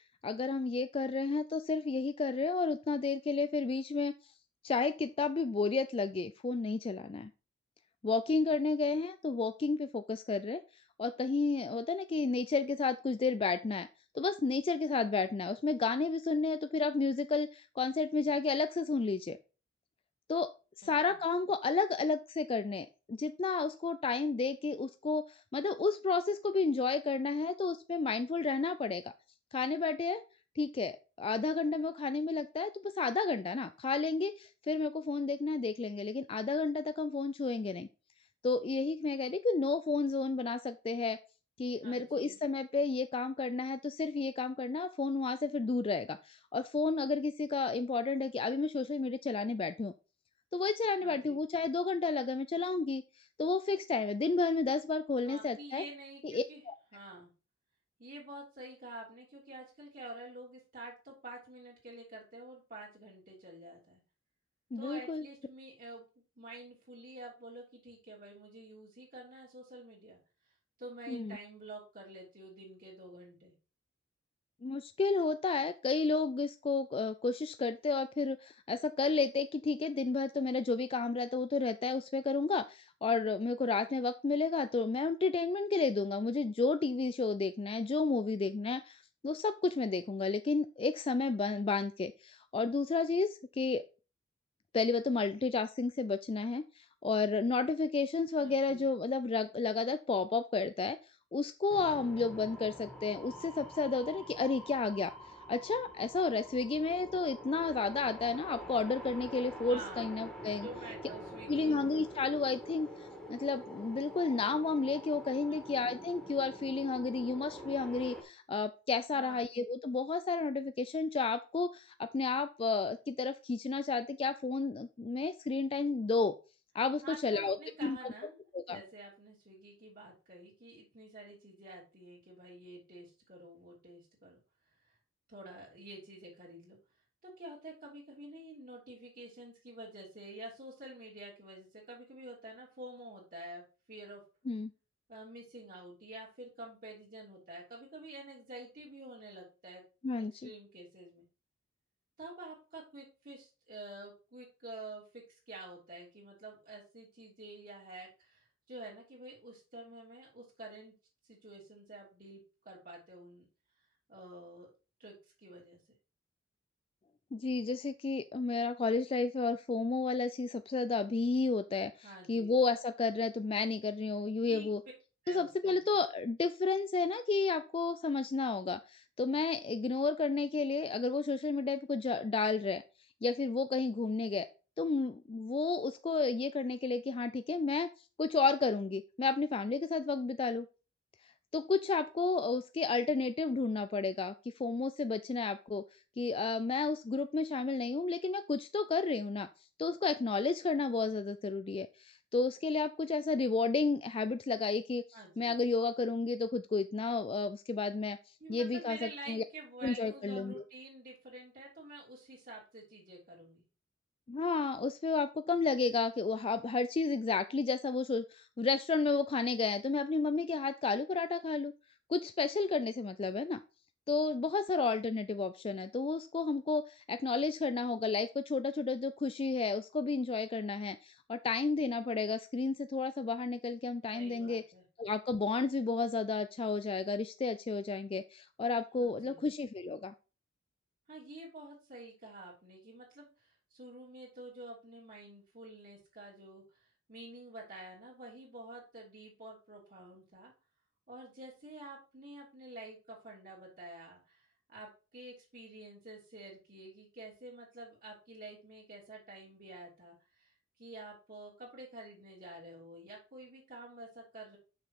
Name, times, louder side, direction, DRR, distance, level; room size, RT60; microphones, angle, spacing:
voice 1, 0.2-4.1 4.6-7.3 8.0-10.6 11.0-13.9 14.1-19.4 20.3-20.5 20.8-29.1 29.5-30.2 30.6-37.9 38.4-41.2 41.6-49.9 50.5-53.0 53.4-55.8 56.2-56.7 64.7-65.2 71.1-71.4 74.6-93.8 94.7-101.0 101.3-110.7 111.5-126.4 126.7-127.6 127.8-128.1 128.5-128.8 144.5-144.7 150.0-150.5 167.3-174.8 175.3-182.8 183.2-184.5 184.8-187.9 188.2-190.7 191.5-195.8 196.2-199.5 199.8-205.0 205.4-208.2 208.5-209.4 209.8-210.6 214.3-221.7 222.1-223.6 224.1-234.6 235.0-240.1, left 4 dB, 30° left, 11 dB, 0.3 m, -32 dB
voice 2, 20.8-21.2 41.8-42.4 51.0-51.4 55.2-56.6 56.9-57.3 58.0-64.0 64.7-66.1 66.4-70.2 70.8-73.5 98.4-98.8 109.7-110.1 110.6-111.8 115.5-115.6 119.1-119.4 127.0-134.4 134.8-134.9 135.3-136.8 137.2-144.2 145.1-149.8 150.1-151.2 152.2-160.9 161.3-163.5 164.1-164.7 165.0-165.1 165.4-165.8 172.0-172.5 174.5-174.7 175.2-175.8 205.1-205.6 208.4-213.6 234.1-234.8 239.0-239.5 241.1-250.5 251.1-264.6, right 1 dB, 45° right, -4 dB, 3.2 m, -49 dB
sound 1, 101.7-118.2, equal, ahead, 1.7 m, -47 dB
6.6 x 6.0 x 4.6 m, 0.33 s
head